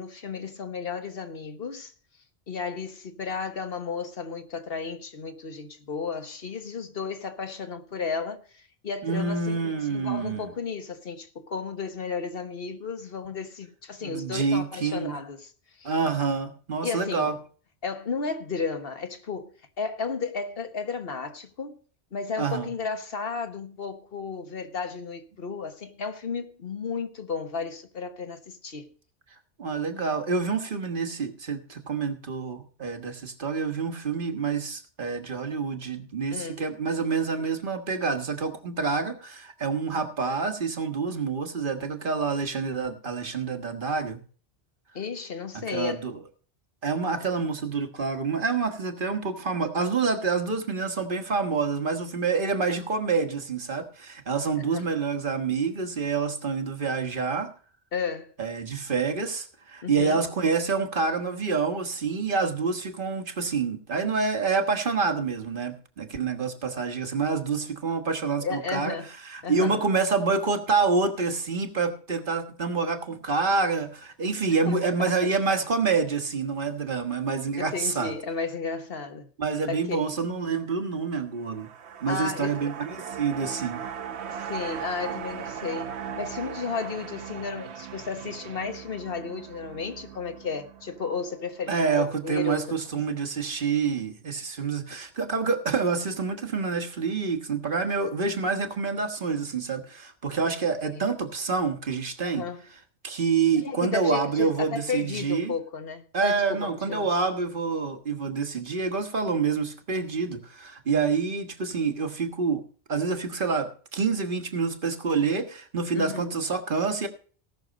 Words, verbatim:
No filme eles são melhores amigos, e a Alice Braga é uma moça muito atraente, muito gente boa, X, e os dois se apaixonam por ela, e a trama se desenvolve um pouco Hum. nisso, assim, tipo, como dois melhores amigos vão decidir, tipo assim, os dois estão De que. apaixonados. Aham. E Nossa, assim, legal. é- não é drama, é tipo, é, é, um, é, é- é dramático, mas é um pouco Aham. engraçado, um pouco verdade nua e cru, assim, é um filme muito bom, vale super a pena assistir. Ah, legal. Eu vi um filme nesse. Você você comentou é, dessa história. Eu vi um filme, mas é, de Hollywood, nesse que Hum, é mais ou menos a mesma pegada, só que ao contrário, é um rapaz e são duas moças, é até com aquela Alexandre, Da- Alexandra Daddario, ixi, não sei, aquela é- do. É uma, aquela moça do olho claro, uma- é uma atriz até um pouco famosa. As duas, até, as duas meninas são bem famosas, mas o filme é, ele é mais de comédia, assim, sabe? Elas são duas melhores amigas e aí elas estão indo viajar é, é, de férias. E aí elas uhum, conhecem um cara no avião, assim, e as duas ficam, tipo assim, aí não é, é apaixonado mesmo, né? Aquele negócio passageiro, assim, mas as duas ficam apaixonadas pelo é, cara. aham, E uma aham. começa a boicotar a outra, assim, pra tentar namorar com o cara. Enfim, é, mu- é, mas aí é mais comédia, assim, não é drama, é mais Entendi, engraçado. é mais engraçado. Mas é bem bom, só Saquei. não lembro o nome agora. Mas a Ah, história é bem eu, parecida, assim. sim, ah, eu também não sei. Mas filme de Hollywood, assim, normalmente, tipo, você assiste mais filme de Hollywood normalmente? Como é que é? Tipo, ou você prefere filme É, é o que eu tenho brasileiro, mais outras costume de coisas? assistir esses filmes. Acaba que eu eu assisto muito filme na Netflix, no Prime, eu vejo mais recomendações, assim, sabe? Porque eu acho que é, é tanta opção que a gente tem Aham. que É, e quando dá eu jeito abro eu de vou até perdido um decidir. pouco, né? Ah, É, desculpa, não, quando eu continua. abro e vou, e vou decidir, é igual você falou mesmo, eu fico perdido. E aí, tipo assim, eu fico. Às vezes eu fico, sei lá, quinze vinte minutos pra escolher, no fim das contas eu Uhum. só canso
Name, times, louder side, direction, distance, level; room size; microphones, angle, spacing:
voice 1, 0.0-1.9 2.5-15.5 15.8-15.9 16.8-17.3 17.8-21.8 22.1-28.9 36.3-36.6 44.9-46.1 54.6-54.8 57.9-58.3 59.8-60.2 68.4-69.1 69.4-69.8 74.7-75.4 77.6-79.3 79.7-80.1 82.1-82.7 84.3-92.8 100.8-101.0 102.2-102.6 103.5-107.1 115.9-116.3, left 5 dB, 60° left, 1.5 m, -33 dB
voice 2, 9.0-10.5 14.0-15.1 15.8-17.4 22.4-22.7 29.6-44.2 45.5-46.1 46.8-57.5 58.4-68.9 69.2-78.1 79.4-81.7 82.0-83.8 91.7-102.4 103.0-105.6 106.1-112.6 112.9-117.1, right 5 dB, 50° right, 1.5 m, -27 dB
sound 1, 81.3-91.8 92.1-92.2, right 8 dB, 80° right, 1.0 m, -38 dB
17.5 x 6.4 x 5.2 m
omnidirectional pair, 1.1 m